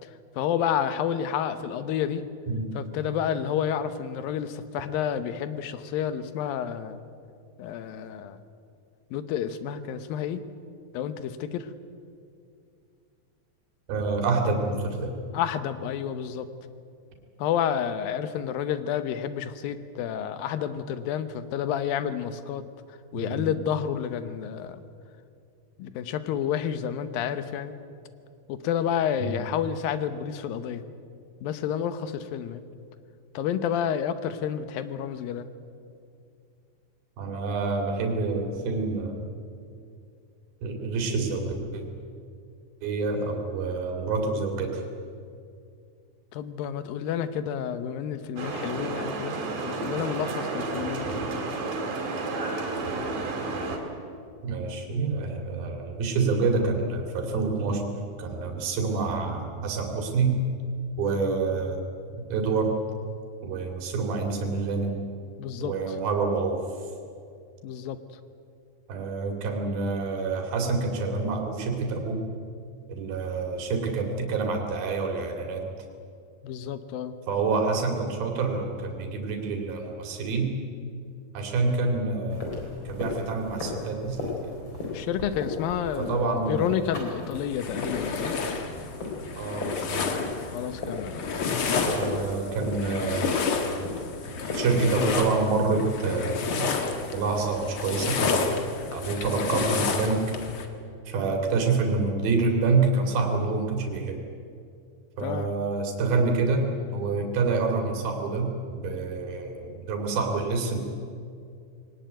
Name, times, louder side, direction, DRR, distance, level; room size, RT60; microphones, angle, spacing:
voice 1, 0.0-2.2 2.7-7.0 7.6-8.4 9.1-10.4 10.9-11.7 15.3-16.5 17.4-22.6 22.9-24.8 25.8-27.7 28.5-30.8 31.4-32.6 33.3-35.5 46.3-49.3 49.7-51.2 65.4-66.0 67.6-68.0 76.4-77.2 84.9-88.3 90.5-91.3 105.2-105.5, left 9 dB, 80° left, 11 dB, 2.7 m, -30 dB
voice 2, 13.9-15.2 23.1-23.5 29.2-29.3 37.2-39.2 40.6-41.8 42.8-44.8 54.4-57.9 58.2-60.4 61.0-61.8 62.2-62.7 63.4-65.0 65.6-66.6 68.9-72.2 72.9-75.6 77.3-80.6 81.3-82.6 82.9-84.5 86.0-86.6 89.4-90.0 91.9-93.5 94.5-96.7 97.1-100.3 101.1-104.2 105.2-110.8, right 4 dB, 85° right, 2 dB, 4.3 m, -27 dB
sound 1, 48.4-53.8, right 3 dB, 65° right, 4.3 m, -31 dB
sound 2, 82.3-95.1, left 3 dB, 30° left, 4.0 m, -36 dB
sound 3, 87.3-100.7, left 5 dB, 50° left, 1.9 m, -30 dB
21.5 x 18.5 x 9.2 m, 2.4 s
omnidirectional pair, 4.2 m